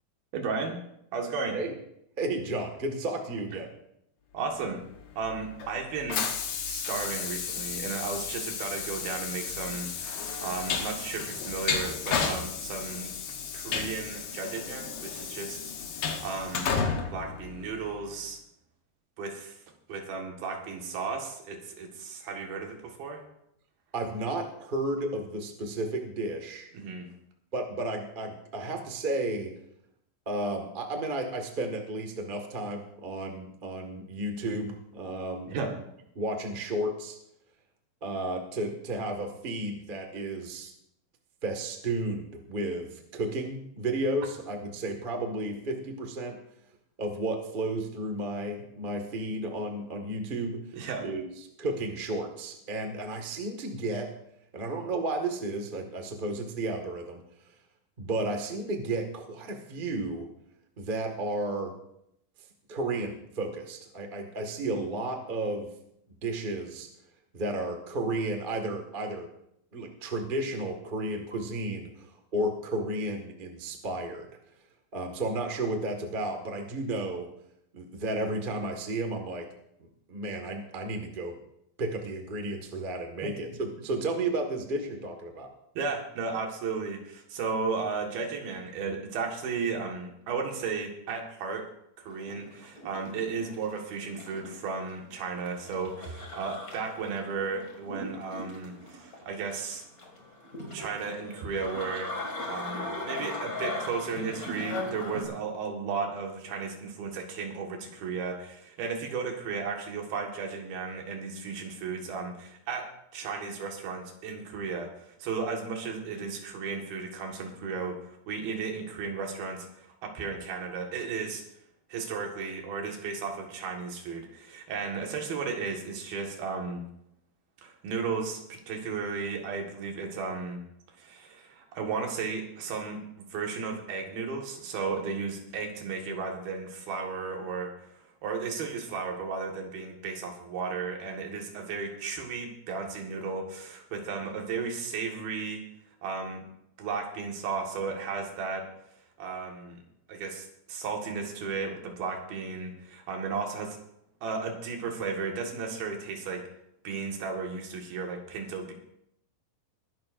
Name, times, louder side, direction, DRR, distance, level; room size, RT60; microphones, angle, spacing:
voice 1, 0.3-0.8 1.1-1.6 4.3-4.8 5.2-6.2 6.7-13.1 13.5-15.6 16.0-16.8 17.1-18.4 19.2-19.6 19.9-23.2 26.7-27.1 35.5-35.7 50.7-51.1 83.2-83.3 85.8-91.7 92.1-99.8 100.7-102.1 102.5-121.4 121.9-126.8 127.6-130.6 131.0-145.6 146.0-146.4 146.8-148.6 149.2-149.8 150.1-153.8 154.2-156.4 156.9-158.7, right 5 dB, 90° right, 2 dB, 3.6 m, -34 dB
voice 2, 2.2-3.7 23.9-26.7 27.5-29.5 30.2-35.5 36.1-37.2 38.0-40.7 41.4-46.4 47.0-50.6 51.0-51.2 51.6-54.1 54.5-57.2 58.0-60.3 60.8-61.7 62.7-65.7 66.2-66.9 67.3-69.3 69.7-74.3 74.9-77.3 77.7-79.5 80.1-81.4 81.8-85.5, right 2 dB, 40° right, 3 dB, 0.6 m, -33 dB
Train, 5.0-18.1, left 6 dB, 85° left, 1.2 m, -33 dB
sound 1, 92.1-105.3, left 2 dB, 30° left, 2.1 m, -39 dB
21.5 x 11.5 x 2.6 m, 0.77 s
omnidirectional pair, 4.2 m